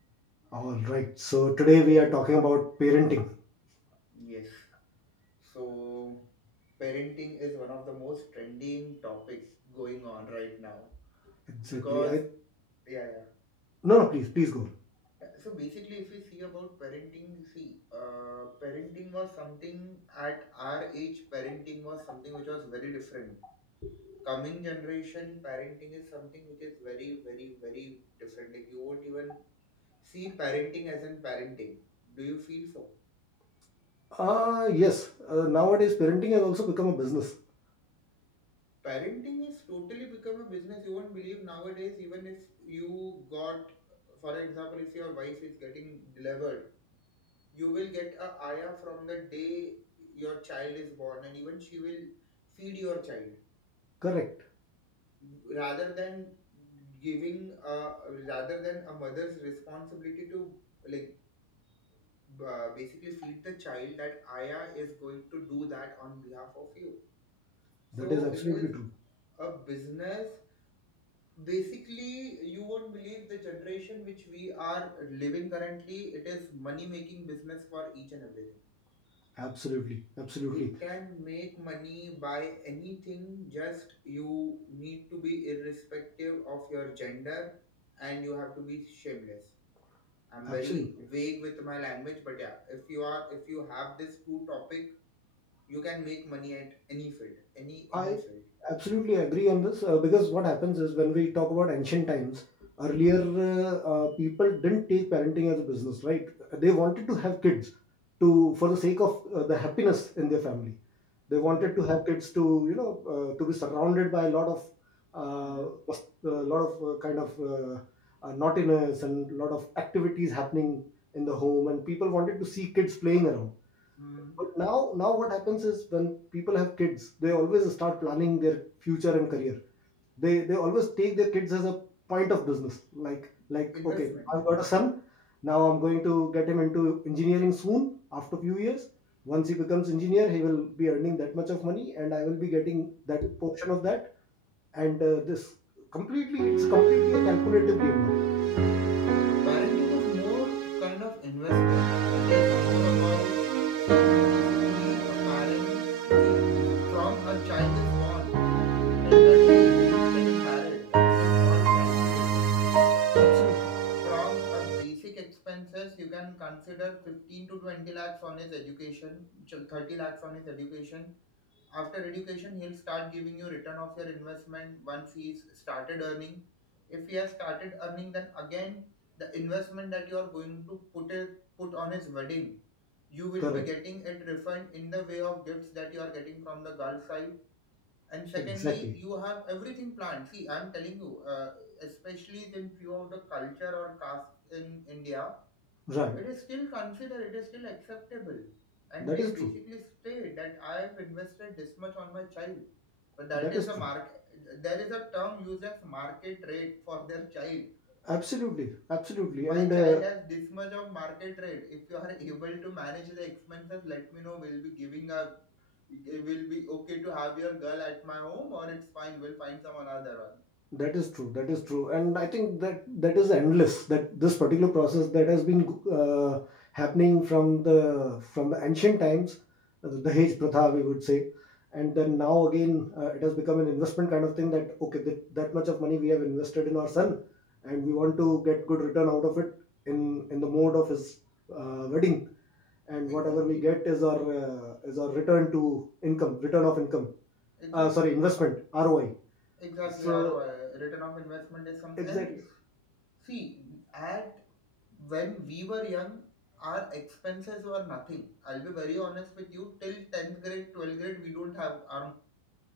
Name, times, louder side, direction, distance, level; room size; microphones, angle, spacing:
voice 1, 0.5-3.3 11.5-12.2 13.8-14.7 34.1-37.3 54.0-54.3 68.0-68.8 79.4-80.7 90.5-90.8 97.9-98.2 98.6-102.4 102.8-107.7 108.2-110.7 111.3-114.6 115.1-116.0 116.2-117.8 118.2-120.8 121.1-123.5 124.4-128.6 128.9-129.6 130.2-131.8 132.1-133.2 133.5-135.0 135.4-138.8 139.3-144.1 144.7-145.5 145.9-148.1 163.2-163.6 183.4-183.6 188.6-188.9 195.9-196.2 199.0-199.3 203.5-203.6 208.1-210.0 220.7-229.3 229.8-231.2 231.7-237.1 237.6-239.5 239.9-241.1 241.5-242.2 242.9-247.1 247.7-249.1 250.0-250.4 252.0-252.3, left 2 dB, 10° left, 0.6 m, -27 dB
voice 2, 4.1-4.7 5.4-6.2 6.8-10.9 11.6-12.2 12.9-13.3 15.2-23.4 23.8-29.4 30.0-31.8 32.0-32.9 38.8-43.7 44.1-46.7 47.5-52.1 52.6-53.3 55.2-60.5 60.8-61.1 62.3-67.0 68.0-68.8 69.4-70.4 71.4-78.5 80.5-87.6 88.0-89.4 90.3-94.9 95.7-98.4 102.6-102.7 111.4-111.8 115.4-115.7 124.0-124.4 133.7-134.3 143.2-143.3 148.2-158.5 159.0-162.5 164.0-171.1 171.7-176.4 176.9-178.8 179.2-182.6 183.1-187.4 188.1-195.4 196.1-198.5 198.9-202.7 203.2-207.7 209.3-215.4 215.9-220.4 243.0-243.8 247.6-248.2 249.6-252.4 253.2-254.4 254.9-256.2 256.6-262.1, left 2 dB, 30° left, 1.6 m, -38 dB
sound 1, 146.4-150.9 151.5-164.8, right 10 dB, 40° right, 0.4 m, -23 dB
3.0 x 2.7 x 2.5 m
figure-of-eight pair, 90°, 0 cm